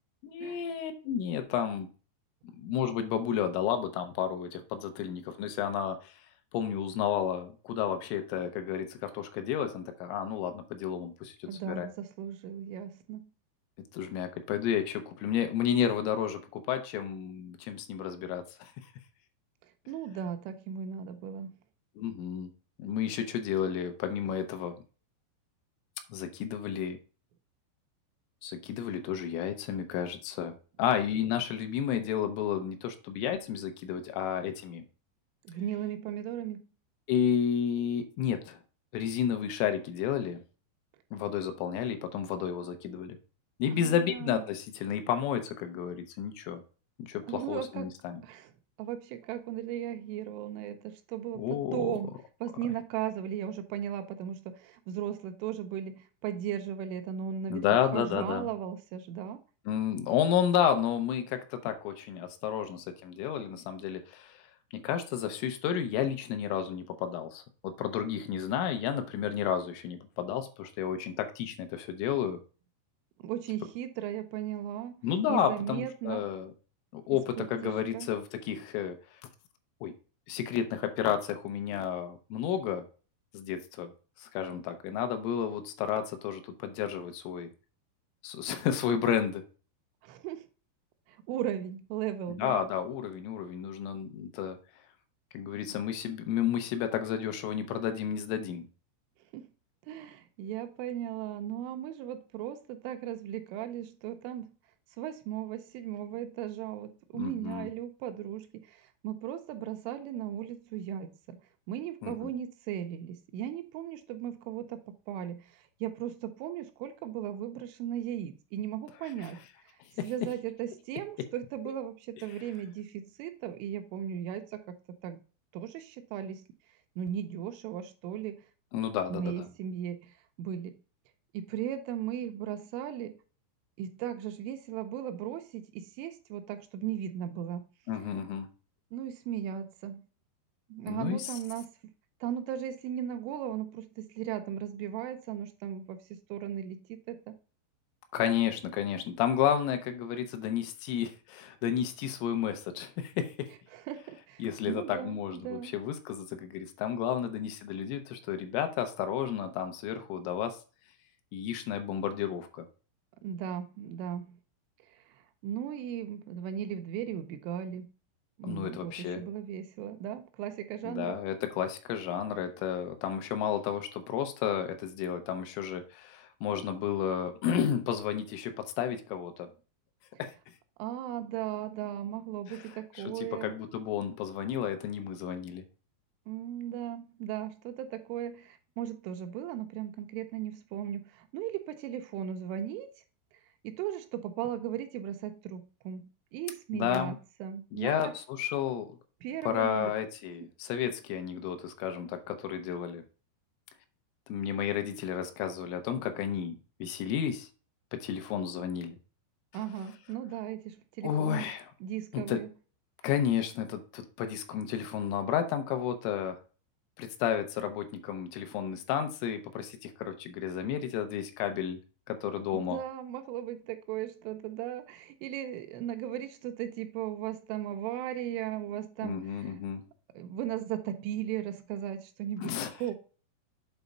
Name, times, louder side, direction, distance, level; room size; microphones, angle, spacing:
voice 1, 0.2-1.9 2.6-6.1 6.5-11.9 13.9-18.7 22.0-22.5 22.8-24.7 26.1-27.0 28.4-34.8 37.1-38.6 38.9-40.4 41.1-43.2 43.6-46.6 47.0-48.2 51.4-51.9 57.5-58.5 59.7-64.4 64.7-72.4 75.0-76.5 76.9-79.0 79.8-79.9 80.3-82.8 83.3-83.9 84.2-87.5 88.2-89.4 92.4-94.6 95.3-98.7 107.1-107.7 112.0-112.3 119.2-119.3 120.0-120.1 128.7-129.5 137.9-138.5 140.9-141.4 148.1-153.5 154.4-160.6 161.3-162.7 168.4-169.2 170.8-179.5 180.2-180.3 182.5-185.6 196.7-197.1 197.7-199.0 199.5-203.0 204.3-206.6 206.8-207.5 207.9-209.0 211.0-211.7 212.1-212.4 213.0-216.4 217.0-221.8 222.1-222.8 229.0-229.8 232.4-232.7, left 9 dB, 80° left, 3.3 m, -32 dB
voice 2, 11.5-13.2 19.9-21.5 35.4-36.7 43.7-44.4 47.3-47.9 48.2-48.5 48.8-51.4 51.7-57.7 57.9-59.4 73.2-76.2 77.4-78.1 90.0-90.4 91.3-92.5 99.3-99.4 99.9-104.5 105.0-111.4 111.7-119.4 120.0-124.6 125.0-125.2 125.5-126.4 127.0-128.3 129.1-130.1 130.4-130.7 131.3-133.2 133.8-137.6 138.9-140.0 140.7-141.7 142.2-146.8 147.1-147.2 153.7-155.2 155.4-155.7 163.2-164.4 165.4-167.9 168.4-171.2 180.8-183.6 186.3-192.9 193.6-196.0 196.3-198.1 199.2-199.9 209.5-211.5 211.8-212.5 222.5-229.6 230.2-232.9, right 10 dB, 80° right, 3.1 m, -37 dB
8.1 x 3.5 x 5.2 m
omnidirectional pair, 5.8 m